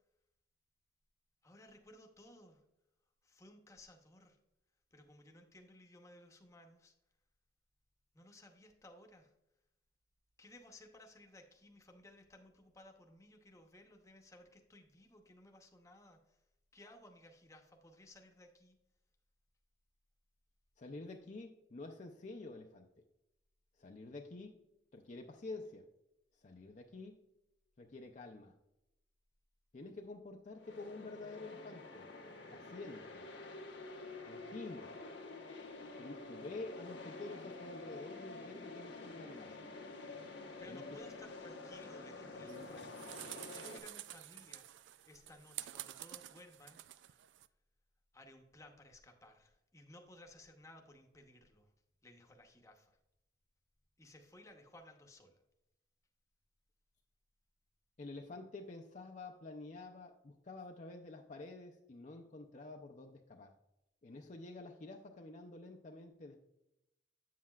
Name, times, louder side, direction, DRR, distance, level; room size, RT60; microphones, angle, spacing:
voice 1, 1.4-2.6 3.2-4.4 4.9-6.9 8.1-9.3 10.4-16.4 16.7-18.8 40.6-47.3 48.1-51.7 52.0-53.0 54.0-55.4, left 1 dB, 15° left, 4 dB, 0.8 m, -59 dB
voice 2, 20.8-22.9 23.8-24.6 24.9-25.8 26.4-27.2 27.8-28.5 29.7-32.1 32.5-33.2 34.3-35.0 36.0-39.6 40.7-40.8 58.0-63.5 64.0-66.4, left 2 dB, 40° left, 2 dB, 0.5 m, -49 dB
sound 1, 30.6-43.8, left 3 dB, 85° left, 1.1 m, -49 dB
sound 2, 42.5-47.5, right 13 dB, 85° right, 0.3 m, -50 dB
8.4 x 7.5 x 2.3 m, 0.88 s
head